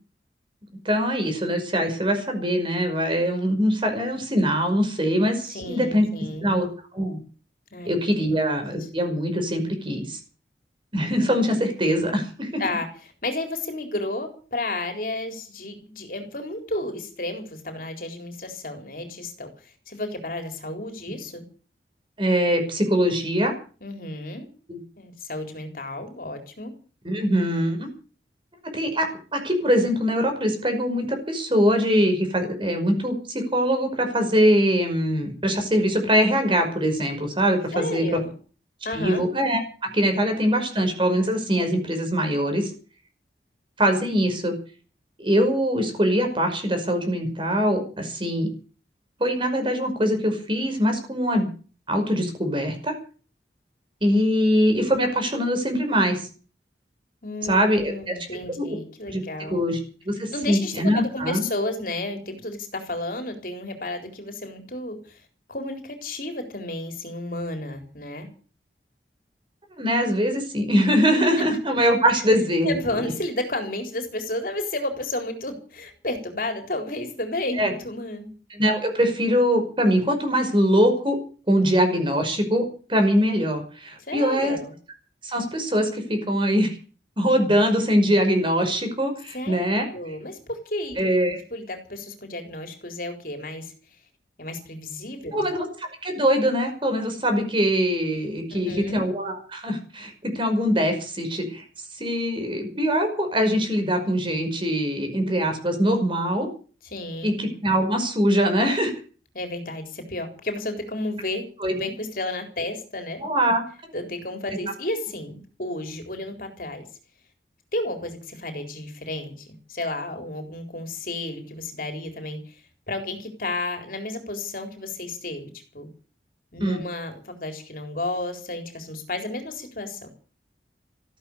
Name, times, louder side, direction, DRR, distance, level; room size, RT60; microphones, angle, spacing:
voice 1, 0.9-6.7 6.9-7.2 7.9-10.2 10.9-12.6 22.2-23.5 24.7-24.8 27.0-27.9 28.7-29.1 29.3-38.1 38.9-42.7 43.8-44.5 45.2-48.5 49.2-51.5 51.9-52.9 54.0-56.3 57.5-58.1 58.5-58.7 59.1-59.8 60.1-61.4 69.8-72.8 77.6-77.7 78.5-81.2 81.5-82.6 82.9-84.6 85.2-86.8 87.2-89.8 91.0-91.4 95.3-95.7 96.0-101.6 102.0-106.5 107.2-108.9 111.6-111.8 113.2-113.6 126.6-126.8, equal, 30° right, 5 dB, 5.5 m, -22 dB
voice 2, 5.5-6.6 7.7-7.9 8.2-8.4 12.6-21.4 23.8-24.5 25.0-26.7 37.7-38.3 38.8-39.2 57.2-59.6 60.3-65.2 65.5-68.3 72.6-78.3 84.0-84.8 89.3-89.6 89.9-91.0 91.5-93.7 94.4-95.7 98.5-99.0 106.9-107.4 109.3-113.2 113.9-116.9 117.7-125.9 126.5-130.1, left 2 dB, 50° left, 5 dB, 4.0 m, -32 dB
15.0 x 11.5 x 8.3 m, 0.40 s
head